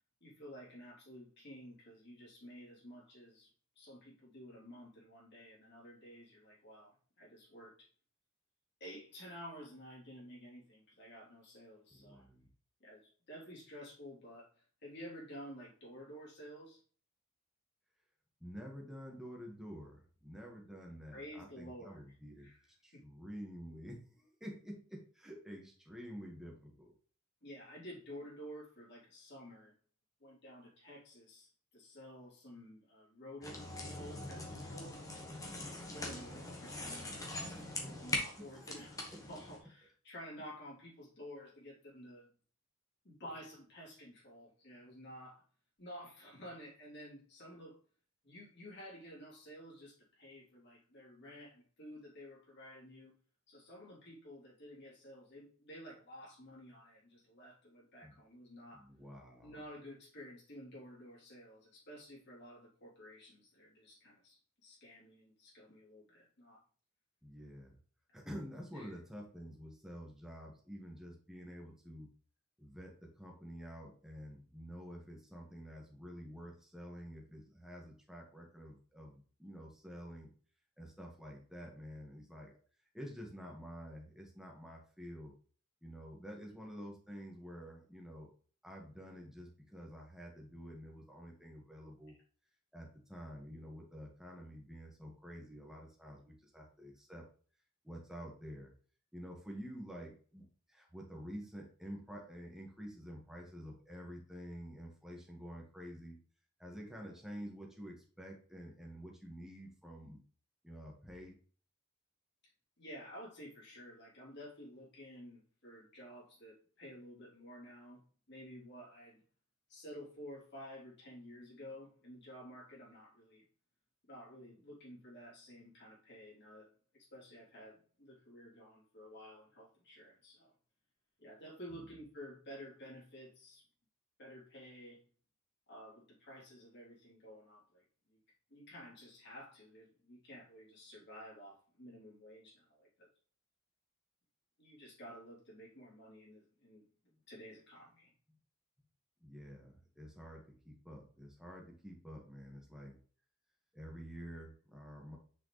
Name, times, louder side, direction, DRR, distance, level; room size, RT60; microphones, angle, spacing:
voice 1, 0.2-3.5 3.8-7.9 8.8-12.3 12.8-16.8 21.1-22.0 22.4-22.6 22.9-23.0 27.4-29.7 30.2-35.0 35.8-39.0 39.3-42.3 43.0-45.4 45.8-47.8 48.2-53.2 53.5-58.9 59.4-66.6 68.7-68.9 112.8-119.2 119.7-123.4 124.1-126.7 127.0-130.5 131.2-133.6 134.2-135.0 135.7-137.8 138.1-138.2 138.5-143.1 144.6-146.9 147.3-148.1, equal, 50° left, -5 dB, 3.5 m, -52 dB
voice 2, 11.9-12.5 18.4-22.5 22.8-26.9 36.0-36.3 38.4-38.9 58.0-58.2 58.7-59.6 67.2-67.8 68.1-72.1 72.6-80.3 80.8-82.6 82.9-85.3 85.8-88.3 88.6-92.2 92.7-97.3 97.8-98.7 99.1-106.2 106.6-110.2 110.6-111.4 131.7-131.8 148.3-148.4 149.2-153.0 153.7-155.2, equal, ahead, -1 dB, 1.7 m, -49 dB
sound 1, 33.4-39.6, left 2 dB, 15° left, 1.4 m, -42 dB
6.4 x 5.0 x 3.3 m, 0.43 s
head